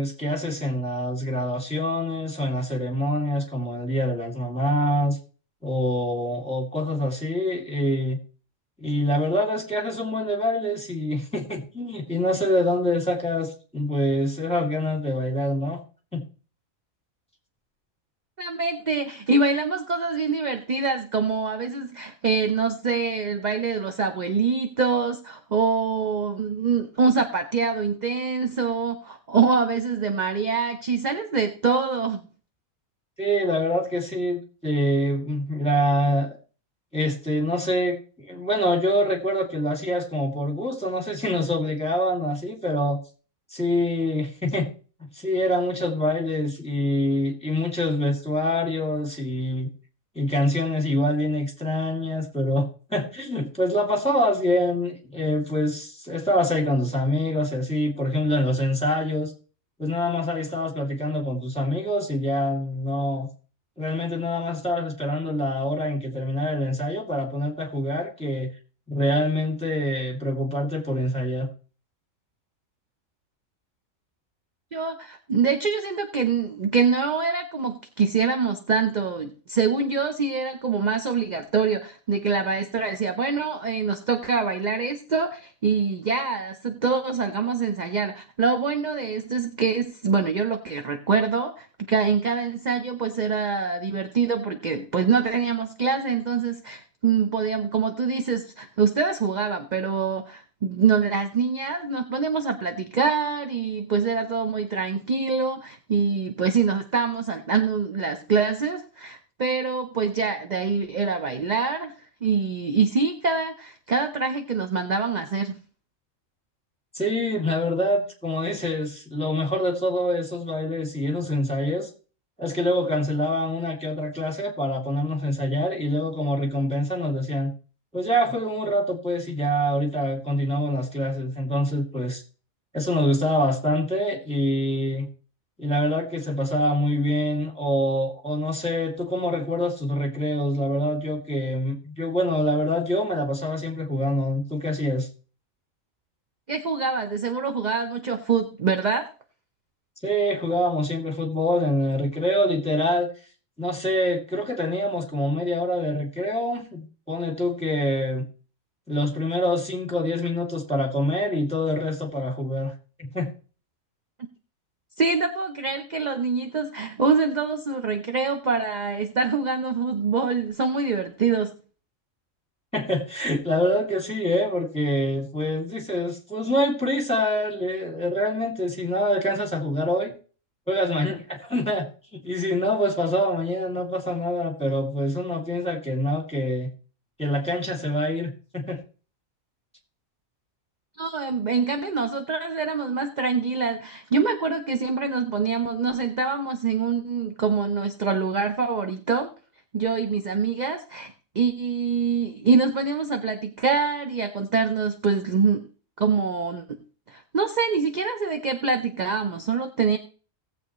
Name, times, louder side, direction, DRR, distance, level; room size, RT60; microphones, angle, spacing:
voice 1, 0.0-5.2 5.6-8.2 8.8-15.8 16.1-16.2 33.2-36.3 36.9-38.0 38.3-43.0 43.5-44.7 45.0-49.7 50.2-59.3 59.8-63.3 63.8-68.5 68.9-71.5 116.9-121.9 122.4-127.5 127.9-132.2 132.7-135.1 135.6-145.1 150.0-153.1 153.6-158.3 158.9-162.7 163.0-163.3 172.7-180.1 180.7-181.9 182.1-186.7 187.2-188.8, left 1 dB, 5° left, 1 dB, 2.3 m, -25 dB
voice 2, 18.4-32.2 74.7-111.9 112.2-115.6 146.5-149.0 165.0-171.5 191.0-199.3 199.7-205.7 206.0-206.8 207.1-210.0, right 5 dB, 40° right, 6 dB, 0.7 m, -25 dB
17.5 x 7.9 x 3.1 m, 0.38 s
omnidirectional pair, 1.4 m